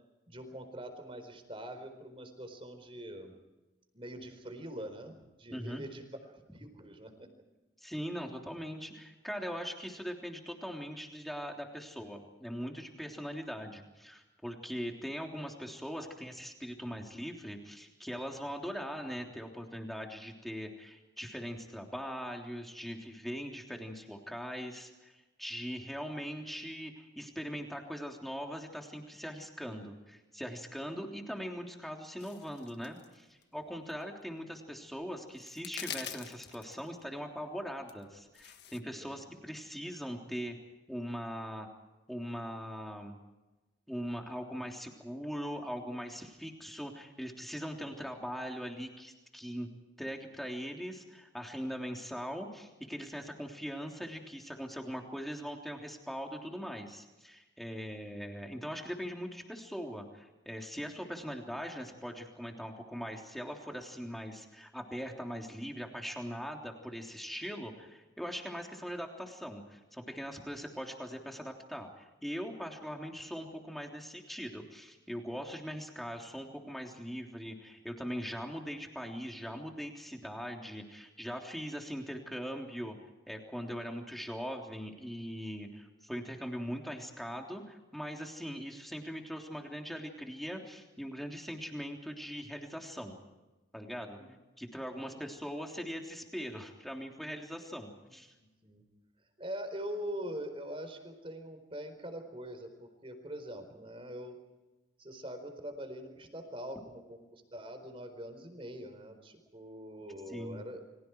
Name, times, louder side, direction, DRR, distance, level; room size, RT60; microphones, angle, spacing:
voice 1, 0.3-3.4 3.9-7.3 39.0-39.2 95.0-95.2 98.3-98.8 99.4-104.4 105.0-110.8, equal, 30° right, 7 dB, 4.5 m, -43 dB
voice 2, 5.5-5.8 7.8-40.5 40.9-41.7 42.1-43.2 43.9-49.7 50.0-82.9 83.3-93.2 93.7-94.2 94.6-98.3 110.3-110.6, equal, ahead, 1 dB, 3.4 m, -41 dB
sound 1, 32.2-33.2 33.4-33.5 33.9-34.0 35.0-35.1 35.4-36.8 37.9-38.8, left 9 dB, 60° left, 1.7 m, -44 dB
29.5 x 25.5 x 4.7 m, 1.1 s
head